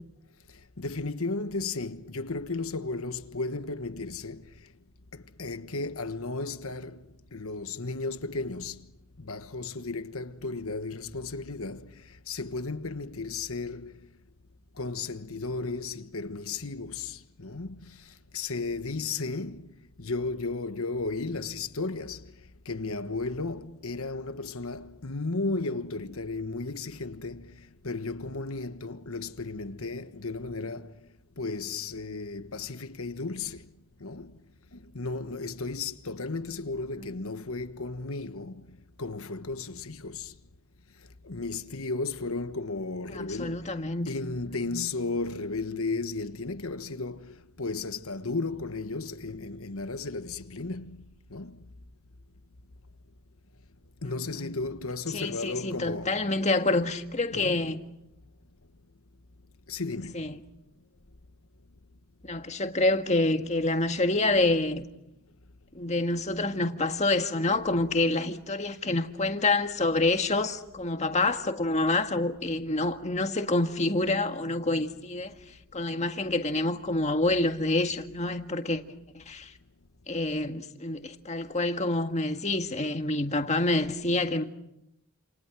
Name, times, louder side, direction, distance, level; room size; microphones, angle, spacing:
voice 1, 0.8-4.4 5.1-7.0 7.3-8.8 9.2-11.9 12.3-13.9 14.8-18.0 18.3-19.7 20.0-22.3 22.6-27.5 27.8-30.9 31.4-33.7 34.0-34.3 34.7-38.6 39.0-40.3 41.2-43.7 44.0-51.6 54.0-56.1 57.3-57.6 59.7-60.2, left 3 dB, 70° left, 1.3 m, -34 dB
voice 2, 43.1-44.1 44.7-44.9 54.4-54.6 55.1-57.8 60.1-60.3 62.2-64.9 65.8-75.3 75.7-78.8 79.1-79.5 80.1-84.4, left 2 dB, 30° left, 1.8 m, -27 dB
28.5 x 28.5 x 6.2 m
head